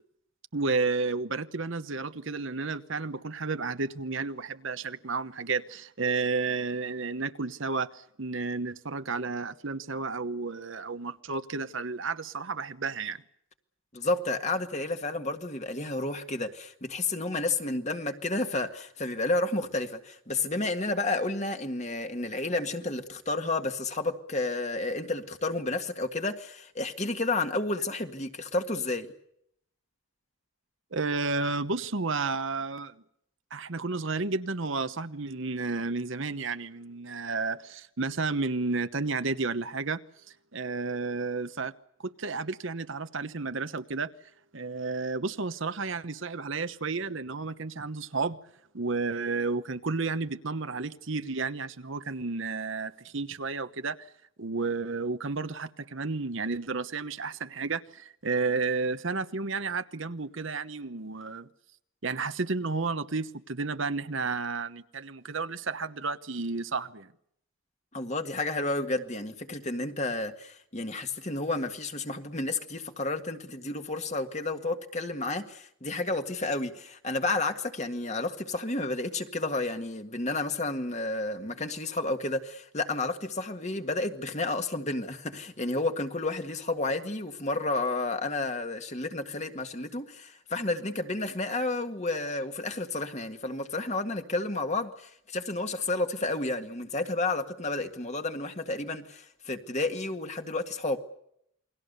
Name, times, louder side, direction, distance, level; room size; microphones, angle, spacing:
voice 1, 0.5-13.2 30.9-33.0 33.5-40.0 40.5-41.7 42.0-44.1 44.5-48.4 48.7-54.1 54.4-61.5 62.0-67.1, right 4 dB, 65° right, 1.0 m, -32 dB
voice 2, 13.9-29.1 67.9-101.0, left 2 dB, 35° left, 1.8 m, -31 dB
29.0 x 21.5 x 6.7 m
head